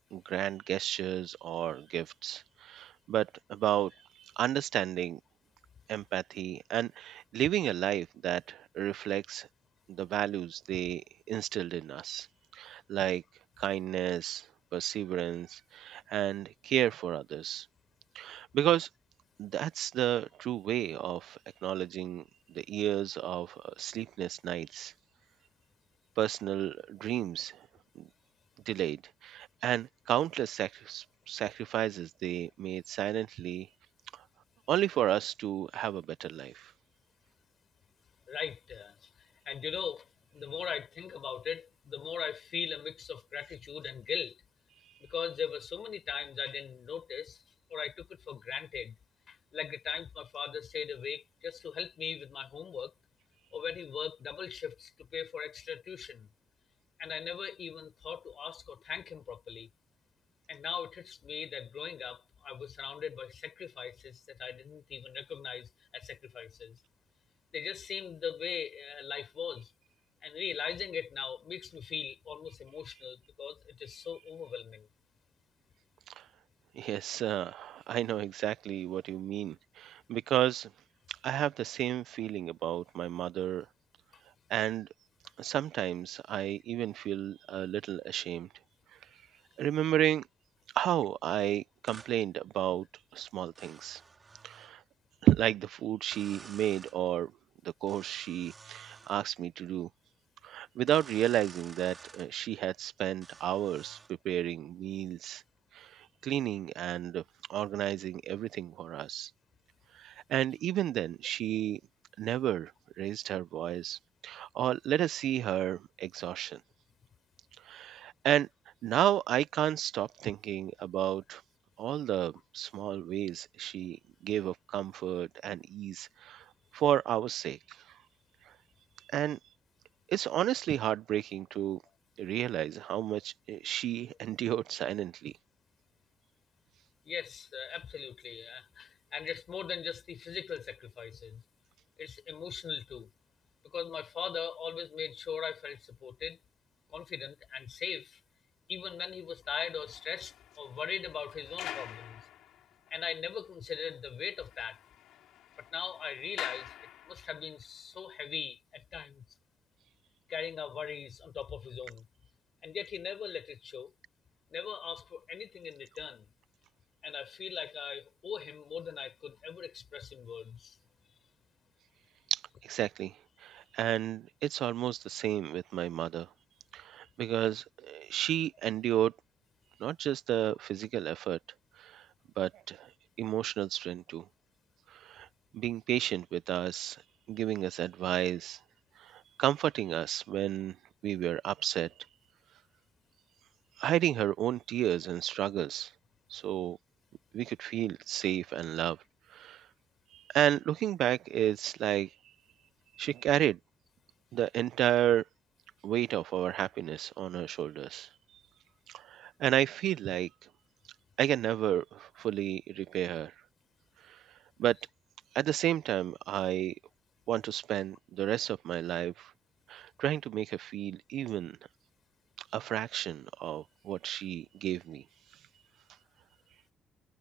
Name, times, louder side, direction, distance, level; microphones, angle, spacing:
voice 1, 0.1-3.9 4.4-5.2 5.9-9.5 9.9-12.3 12.5-13.2 13.6-14.5 14.7-17.7 18.1-18.9 19.4-22.2 22.5-24.9 26.2-27.7 27.9-28.1 28.7-33.7 34.7-36.7 76.1-76.2 76.7-80.7 81.2-83.7 84.5-84.9 85.4-88.5 89.6-90.2 90.7-92.9 93.1-94.0 94.4-94.8 95.2-97.3 97.6-99.9 100.4-104.0 104.2-105.4 105.7-107.2 107.5-109.3 109.9-111.8 112.2-112.7 113.0-116.6 117.6-118.5 118.8-121.4 121.8-126.4 126.7-127.8 129.1-129.4 130.1-131.8 132.2-135.3 172.3-173.1 173.4-176.3 176.7-179.1 179.8-181.4 181.8-182.1 182.4-182.9 183.2-184.2 184.9-185.3 185.5-187.0 187.3-188.6 189.0-190.8 191.0-191.9 193.8-195.9 196.3-196.8 197.3-199.0 199.3-199.7 200.1-202.1 203.0-203.6 204.3-205.2 205.8-208.1 208.9-210.3 211.2-213.3 214.0-214.2 214.6-214.8 215.3-216.8 217.3-219.3 219.7-221.6 222.5-225.0, right 12 dB, 80° right, 0.7 m, -32 dB
voice 2, 38.3-44.4 45.0-49.0 49.3-52.9 53.5-56.3 57.0-59.7 60.5-66.8 67.5-69.7 70.2-74.9 137.0-141.4 142.0-143.1 143.6-146.4 146.9-148.2 148.7-152.3 152.9-154.8 155.6-156.7 157.0-159.2 160.3-162.1 162.6-163.9 164.5-166.3 167.0-170.8 171.1-171.2, left 7 dB, 55° left, 5.9 m, -40 dB
sound 1, 91.9-92.2 93.6-94.8 96.1-97.0 97.9-99.2 100.9-102.3 103.2-104.1, right 4 dB, 35° right, 3.6 m, -52 dB
sound 2, 149.4-152.9 153.4-153.5 153.9-154.0 154.3-157.5, left 12 dB, 85° left, 5.2 m, -46 dB
cardioid pair, 90°, 0 cm